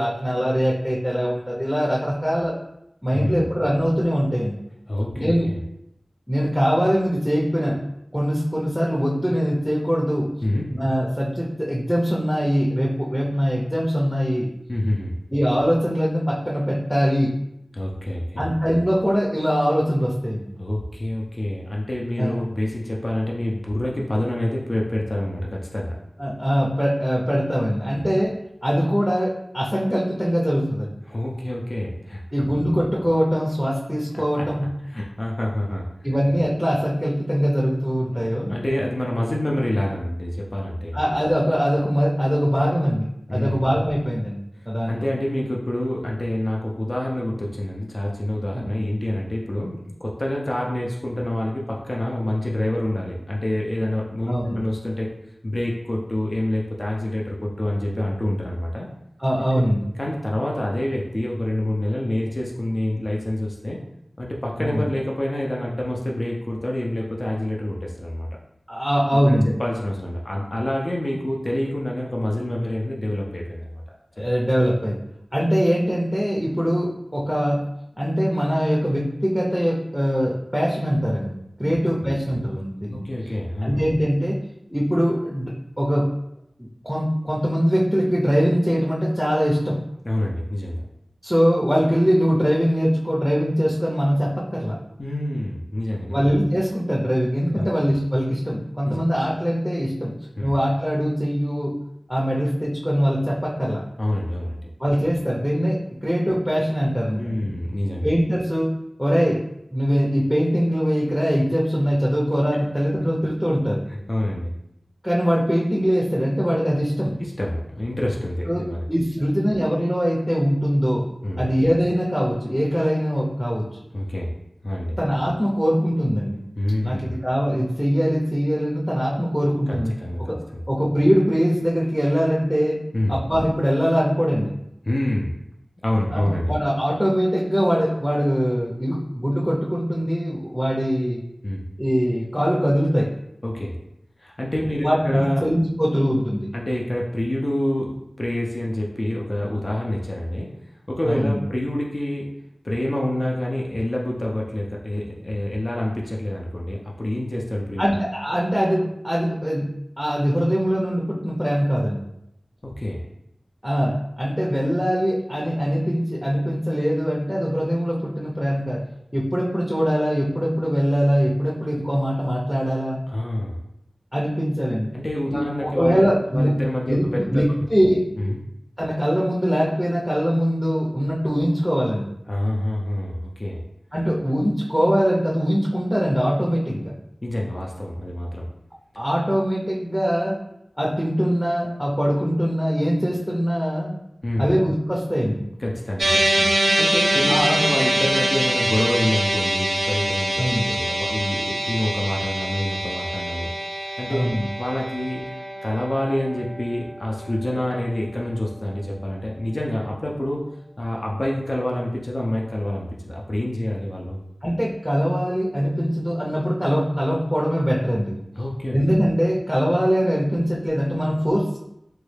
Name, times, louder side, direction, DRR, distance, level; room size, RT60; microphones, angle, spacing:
voice 1, 0.0-2.5 3.0-4.6 5.2-5.5 6.3-7.8 8.1-10.3 10.7-14.5 15.3-17.3 18.4-20.5 22.2-22.3 26.2-28.3 28.6-30.9 32.3-34.7 36.0-38.5 40.9-45.1 48.5-48.7 54.3-54.6 59.2-59.9 64.6-64.9 68.7-69.5 74.2-75.0 75.3-77.6 78.0-81.3 81.6-83.0 83.6-84.4 84.7-86.1 86.6-89.8 91.2-94.8 96.1-100.1 100.4-101.7 102.1-103.8 104.8-105.8 106.0-107.5 108.0-108.7 109.0-109.4 109.7-113.8 115.0-117.1 118.5-118.6 118.9-121.0 121.4-123.7 125.0-126.4 126.8-130.4 130.7-132.8 133.1-134.5 136.1-141.2 141.8-143.1 144.8-146.5 151.1-151.4 157.8-159.7 160.0-162.0 163.6-168.8 169.1-173.0 174.1-174.9 175.3-176.5 176.9-178.0 178.8-182.1 183.9-186.9 189.0-190.4 190.8-193.9 194.4-195.5 197.3-197.6 200.4-200.7 204.1-204.5 214.4-218.2 218.7-221.6, equal, ahead, -4 dB, 0.6 m, -22 dB
voice 2, 4.9-5.6 10.4-10.7 14.7-15.1 17.7-18.5 20.6-25.9 27.9-28.0 31.1-32.2 34.4-34.5 34.9-35.9 38.1-38.2 38.5-41.0 43.3-43.6 44.9-55.1 55.4-58.9 59.5-59.6 60.0-63.8 64.2-68.3 69.1-73.7 81.6-81.7 82.9-83.8 90.1-90.8 95.0-96.2 97.5-97.7 98.8-99.0 100.4-100.5 104.0-104.7 107.1-108.1 112.5-112.6 114.1-114.5 117.2-118.8 121.2-121.5 123.9-124.3 124.6-125.0 126.6-127.1 130.0-130.2 130.5-130.6 132.9-133.2 134.8-135.3 135.8-136.5 141.4-141.7 143.4-143.8 144.2-145.5 146.5-150.5 150.9-152.3 152.6-158.0 162.6-163.0 173.1-173.6 174.9-176.0 176.3-177.4 178.2-178.4 182.3-183.6 187.2-188.5 194.2-194.5 195.6-203.5 204.0-204.3 204.6-210.4 210.8-214.2 218.4-218.8, left 1 dB, 45° left, -2 dB, 0.5 m, -27 dB
sound 1, 196.0-208.4, right 1 dB, 75° right, 0.5 m, -24 dB
3.1 x 2.3 x 3.2 m, 0.82 s
wide cardioid pair, 45°, 0 cm